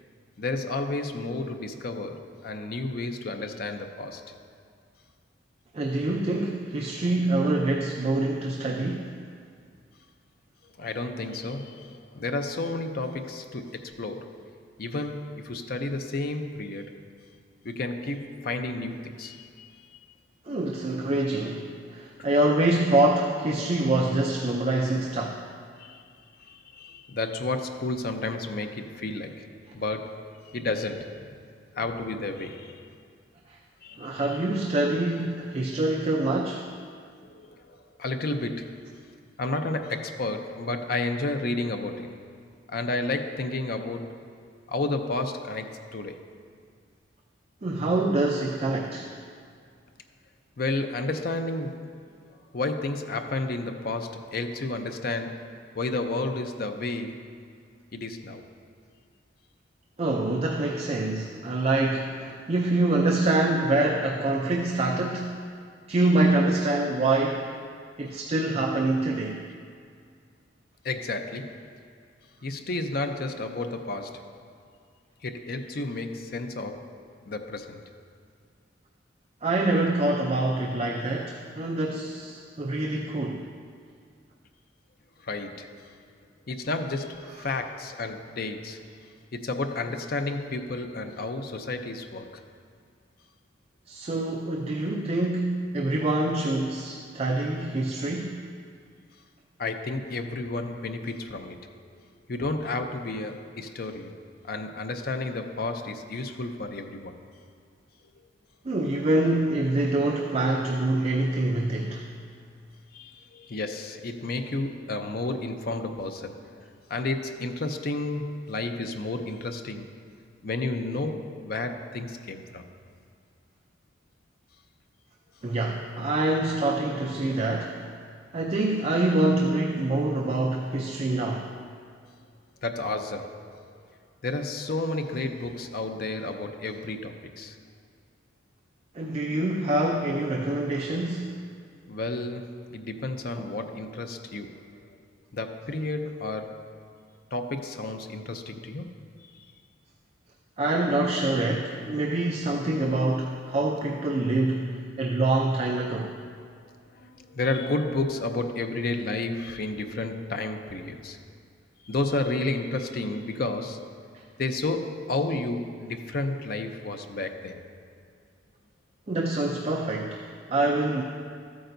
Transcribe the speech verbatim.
There is always more to discover and new ways to understand the past. And do you think history ever gets boring to study? I don't think so. There are so many topics to explore. Even if you study the same period, you can keep finding new things. Hmm, it's encouraging. I always thought history was just memorizing stuff. That's what school sometimes make it feel like, but it doesn't have to be that way. Have you studied historical much? A little bit. I'm not an expert, but I enjoy reading about it. And I like thinking about how the past connects today. Hmm, how does it connect? Well, understanding why things happened in the past helps you understand why the world is the way it is now. Oh, that makes sense. Uh, Like, if you understand where a conflict started, you might understand why it's still happening today. Exactly. History is not just about the past, it helps you make sense of the present. I never thought about it like that, and that's really cool. Right. It's not just facts and dates, it's about understanding people and how societies work. So, do you think everyone should study history? I think everyone benefits from it. You don't have to be a historian, and understanding the past is useful for everyone. Hmm, even if they don't plan to do anything with it. Yes, it make you a more informed person. And it's interesting, life is more interesting when you know where things came from. Yeah, I'm starting to see that. I think I want to read more about history now. That's awesome. There are so many great books out there about every topics. And do you have any recommendations? Well, it depends on what interests you. The period or topic sounds interesting to you. I'm not sure yet. Maybe something about how people lived a long time ago. There are good books about everyday life in different time periods. Those are really interesting because they show how you different life was back then. That sounds perfect. I will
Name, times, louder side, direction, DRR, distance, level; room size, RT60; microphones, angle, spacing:
voice 1, 0.4-4.3 10.8-14.4 14.8-17.0 17.6-19.8 25.8-26.0 26.4-31.3 31.7-32.9 33.8-34.4 37.3-38.8 39.4-42.2 42.7-44.2 44.7-46.2 50.6-52.0 52.5-57.2 57.9-58.4 70.8-71.6 72.4-74.3 75.2-77.0 77.3-77.8 85.2-86.0 86.5-88.8 89.3-92.4 99.6-101.9 102.3-107.1 112.9-116.5 116.9-119.9 120.4-122.6 132.6-133.7 134.2-137.6 141.9-145.0 145.3-146.6 147.3-148.9 156.9-161.2 161.8-163.9 164.4-167.7, left 2 dB, 55° left, 6 dB, 0.6 m, -32 dB
voice 2, 5.7-9.1 20.5-25.4 33.5-33.6 34.0-36.7 47.6-49.1 60.0-65.4 65.9-67.6 68.0-69.4 79.4-83.5 93.9-98.4 108.6-112.1 125.4-127.9 128.3-131.5 138.9-141.4 143.4-143.5 150.6-156.1 164.1-164.2 169.1-171.0, right 2 dB, 35° right, 1 dB, 0.5 m, -25 dB
13.0 x 8.7 x 2.6 m, 2.2 s
head